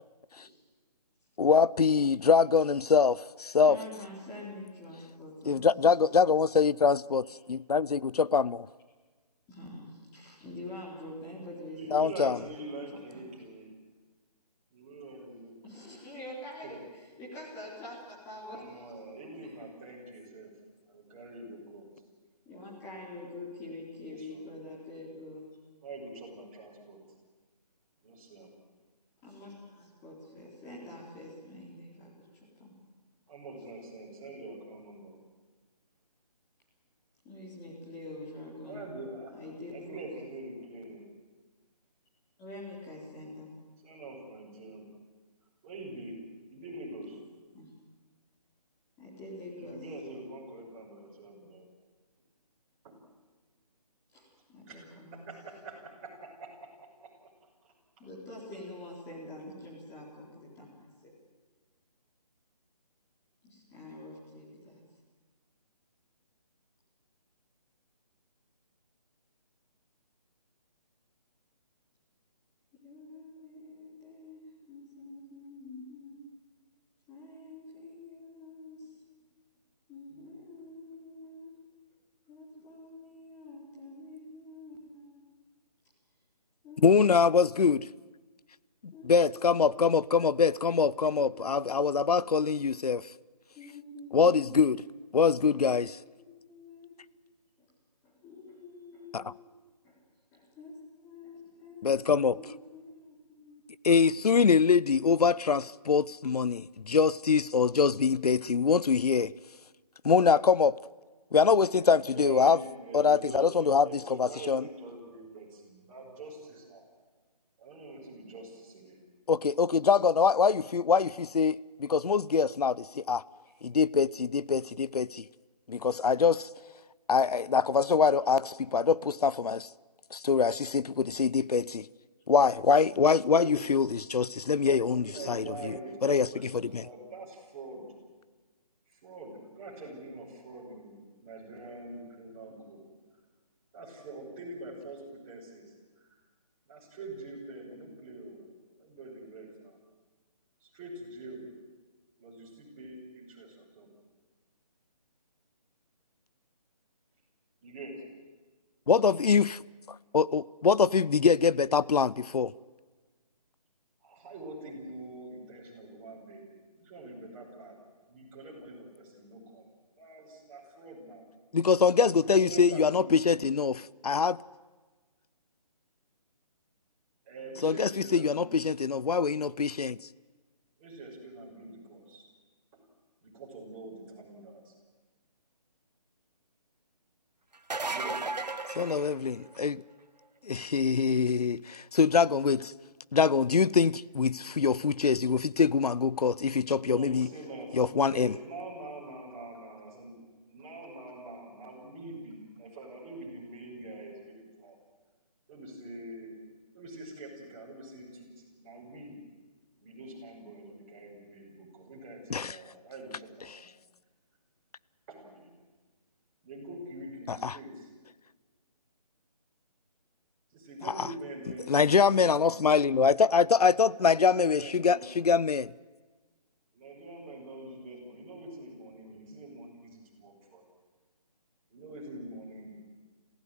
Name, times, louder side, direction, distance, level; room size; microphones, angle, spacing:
voice 1, 1.4-3.8 5.5-8.7 11.9-12.4 86.8-87.9 88.8-93.1 94.1-94.8 95.1-95.9 99.1-99.3 101.9-102.4 103.8-109.3 110.0-110.8 111.3-112.6 112.9-114.6 119.3-123.2 123.6-125.3 125.7-126.5 127.1-129.7 130.1-131.9 132.3-135.7 136.0-136.8 158.9-159.6 160.1-162.5 171.5-174.4 177.6-180.0 188.8-189.8 190.4-192.7 193.1-197.3 197.7-198.3 212.3-212.6 217.3-217.6 221.0-221.1 221.7-225.7, left 5 dB, 70° left, 0.6 m, -24 dB
voice 2, 3.4-5.8 7.2-7.3 9.5-12.6 13.1-13.2 15.6-18.9 22.5-25.5 29.2-32.1 32.6-32.7 37.2-38.9 39.3-40.0 42.4-43.5 47.5-47.7 49.0-49.8 54.1-55.2 58.0-61.1 63.4-64.8 72.8-74.4 74.7-76.2 77.1-79.0 79.9-81.6 82.3-85.2 86.6-87.2 88.9-90.2 91.1-92.2 93.5-94.8 95.5-97.0 97.6-97.7 98.2-99.3 99.8-100.0 100.6-100.7 101.0-103.6, left 2 dB, 10° left, 4.2 m, -46 dB
voice 3, 11.7-13.7 14.7-15.5 16.6-16.8 18.5-20.5 20.9-21.9 23.9-24.5 25.8-27.0 28.0-28.5 33.3-35.2 38.6-39.4 39.7-41.0 43.8-44.9 45.6-46.1 46.5-47.2 49.6-51.7 52.8-52.9 54.7-54.9 55.3-56.5 58.0-58.1 111.8-116.8 117.6-119.0 133.3-133.7 134.5-137.9 138.9-142.8 143.7-145.7 146.0-146.1 146.7-148.5 148.8-149.8 150.6-151.4 152.2-153.9 157.6-157.9 164.0-166.5 166.8-167.7 168.1-169.6 170.0-171.3 172.3-173.4 177.2-178.5 180.8-182.3 183.2-184.7 187.8-188.2 196.7-204.8 205.5-206.3 206.7-209.2 209.8-213.7 215.1-215.6 216.4-217.9 220.5-223.0 223.9-225.1 226.7-230.6 231.7-232.8, right 2 dB, 20° right, 6.3 m, -44 dB
sound 1, 187.5-189.8 195.3-195.4 197.2-197.3, right 3 dB, 85° right, 1.6 m, -35 dB
27.5 x 15.5 x 9.4 m
figure-of-eight pair, 155°, 21 cm